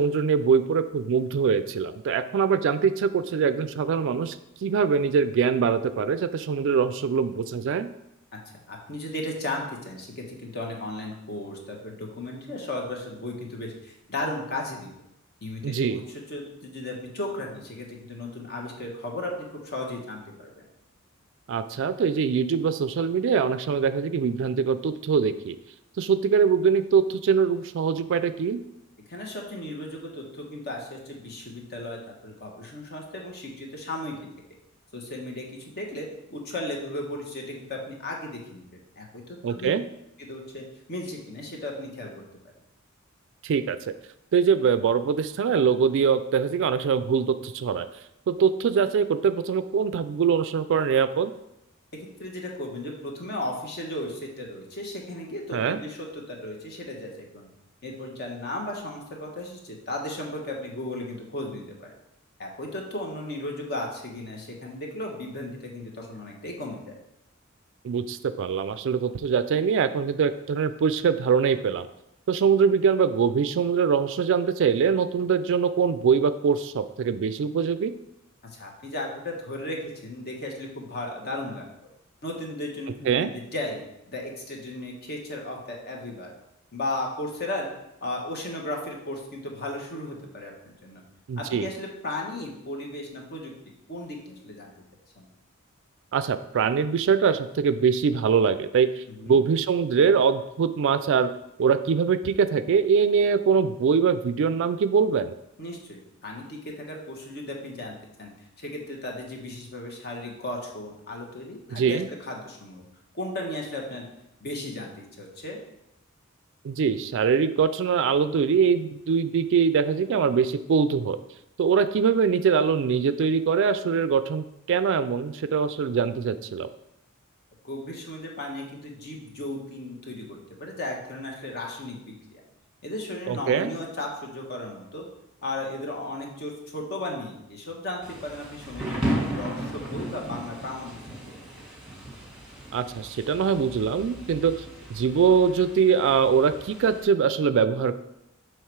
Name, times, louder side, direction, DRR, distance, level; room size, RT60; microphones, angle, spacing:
voice 1, 0.0-4.4 4.6-7.9 15.6-16.0 21.5-25.6 26.0-28.6 39.4-39.8 43.4-43.9 44.3-47.9 48.3-51.3 55.5-55.8 67.8-71.9 72.3-77.9 83.1-83.3 91.3-91.7 96.1-101.3 101.6-105.3 111.7-112.1 116.6-121.2 121.6-126.7 133.3-133.7 142.7-144.6 144.9-147.9, right 6 dB, 60° right, 12 dB, 0.3 m, -23 dB
voice 2, 8.7-14.9 15.4-20.6 29.1-34.2 34.9-39.2 39.5-39.8 40.2-42.1 52.2-57.5 57.8-61.9 62.4-67.0 78.4-81.7 82.2-83.8 84.1-86.3 86.7-87.7 88.0-91.0 91.4-93.5 93.9-94.7 95.2-95.3 99.1-99.4 105.6-108.3 108.6-112.8 113.1-114.1 114.4-115.6 127.6-132.4 132.8-135.0 135.4-141.0, left 1 dB, 50° left, 0 dB, 1.1 m, -35 dB
Thunder / Rain, 138.0-147.0, right 1 dB, 5° right, 1.4 m, -35 dB
6.5 x 3.2 x 4.6 m, 0.83 s
head